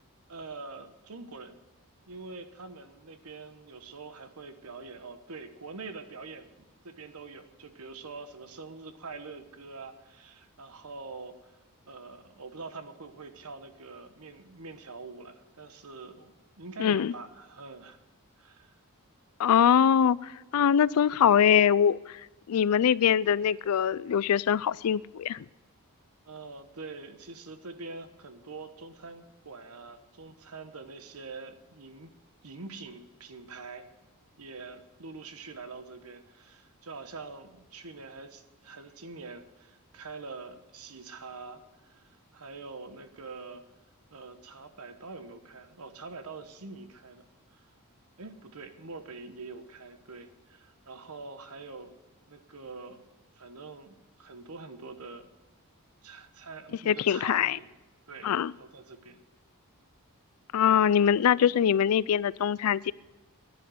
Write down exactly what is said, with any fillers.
呃，中国人，因为他们那边有时候还会表演哦，对，国内的表演这边都有，就比如说什么生日快乐歌啊，然后呃，我不知道他们会不会跳那个面面条舞了，但是应该有嗯。吧，嗯，哦，啊，那真好诶，我你们那边的那个留学生好幸福呀。嗯，对，其实这边很多中餐馆啊，中餐的那些饮饮品品牌也陆陆续续来到这边，就好像去年还是还是今年开了喜茶，还有那个呃茶百道有没有开？哦，茶百道的悉尼开的，哎不对，墨尔本也有开，对，然后还有那个反正很多很多的餐餐一些那个茶品，品牌。对，啊都在这边。啊，你们那就是你们那边的中餐街。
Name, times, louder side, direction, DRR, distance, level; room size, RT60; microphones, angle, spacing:
voice 1, 0.3-1.6 2.1-6.5 6.8-11.6 11.9-18.0 18.4-18.7 26.2-32.1 32.4-33.9 34.4-43.6 44.1-47.2 47.5-47.6 48.2-51.9 52.3-53.0 53.3-55.3 56.0-57.7 58.1-59.2, right 3 dB, 75° right, 9 dB, 1.2 m, -45 dB
voice 2, 16.8-17.1 19.4-22.0 22.5-25.4 56.9-57.6 58.2-58.5 60.5-62.9, left 8 dB, 75° left, 22 dB, 0.4 m, -23 dB
11.0 x 11.0 x 7.9 m, 1.2 s
head